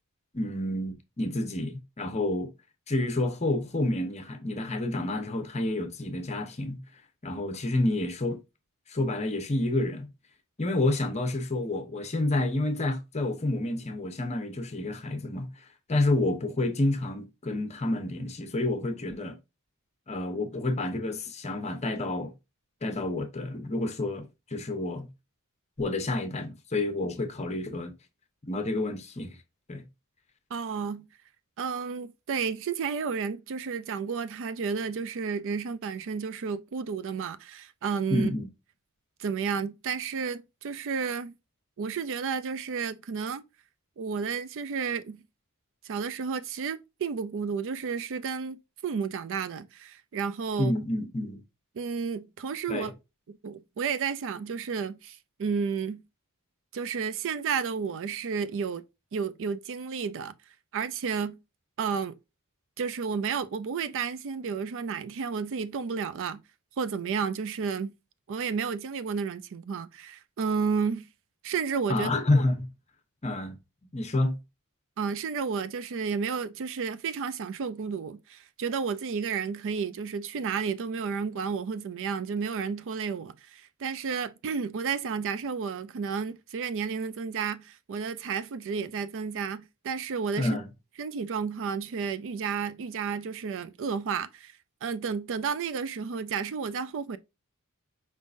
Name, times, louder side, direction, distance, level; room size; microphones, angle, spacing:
voice 1, 0.3-2.5 2.9-6.8 7.2-8.4 8.9-10.1 10.6-15.5 15.9-19.4 20.1-22.3 22.8-25.1 25.8-27.9 28.5-29.4 29.7-29.8 38.1-38.5 50.6-51.4 52.7-52.9 71.9-72.7 73.2-73.6 73.9-74.3 90.4-90.7, left 2 dB, 30° left, 0.9 m, -29 dB
voice 2, 30.5-31.1 31.6-38.3 39.2-41.3 41.8-43.4 44.0-45.2 45.8-50.7 51.8-52.9 53.3-56.0 56.7-58.8 59.1-60.3 60.7-61.4 61.8-62.1 62.8-66.4 66.8-67.9 68.3-71.0 71.4-72.1 75.0-90.6 91.0-94.5 94.8-97.2, right 6 dB, 60° right, 0.4 m, -32 dB
5.1 x 3.7 x 2.5 m
head